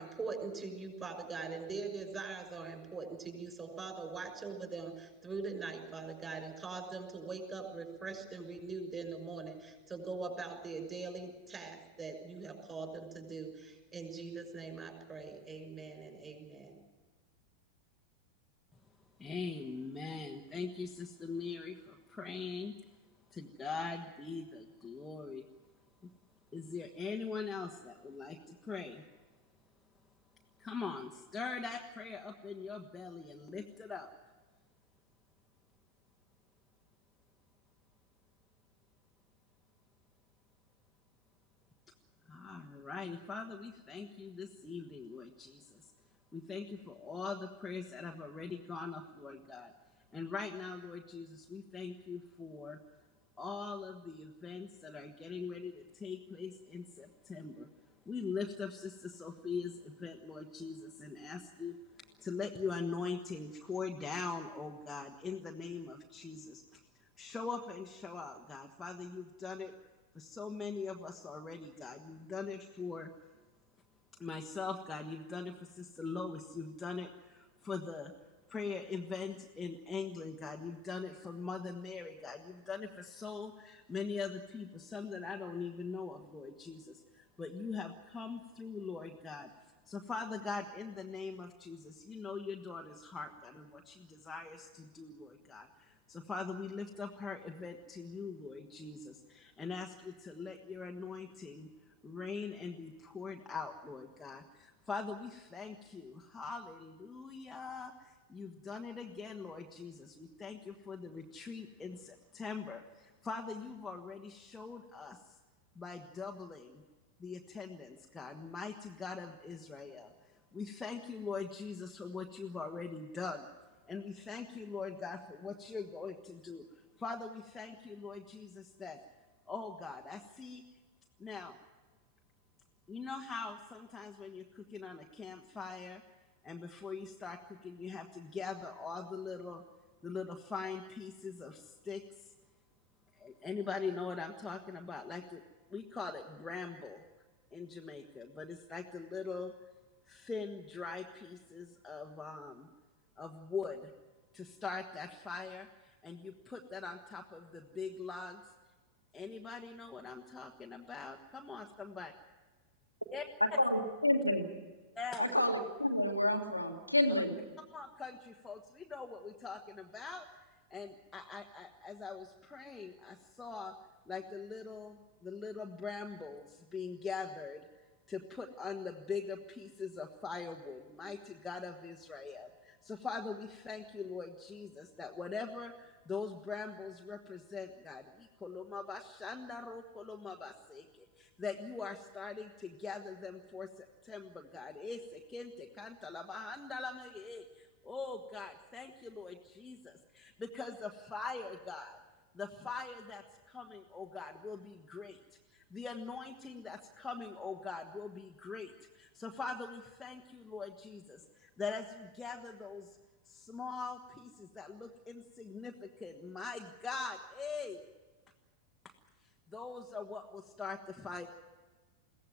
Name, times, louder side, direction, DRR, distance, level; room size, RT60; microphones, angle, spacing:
voice 1, 0.0-16.7, right 4 dB, 20° right, 5 dB, 6.0 m, -42 dB
voice 2, 19.2-22.7 23.3-25.4 26.0-26.1 26.5-29.0 30.6-34.1 42.3-45.9 46.3-49.7 50.1-52.8 53.4-57.7 58.0-69.7 70.1-73.1 74.2-78.1 78.5-89.5 89.8-101.7 102.0-115.4 115.7-116.8 117.2-123.5 123.9-126.6 127.0-129.0 129.5-130.6 131.2-131.6 132.9-136.0 136.4-139.6 140.0-142.3 143.1-145.4 145.7-147.0 147.5-149.7 150.0-152.7 153.2-153.9 154.3-158.4 159.1-162.1 163.1-163.2 164.9-165.3 167.7-173.7 174.1-177.7 178.1-202.0 202.3-205.2 205.5-213.0 213.2-217.8 219.5-221.3, left 4 dB, 15° left, 1 dB, 1.5 m, -43 dB
voice 3, 163.6-164.5 165.2-167.4, left 1 dB, 90° left, 3 dB, 1.7 m, -30 dB
22.5 x 17.0 x 9.3 m, 1.3 s
figure-of-eight pair, 90°, 0 cm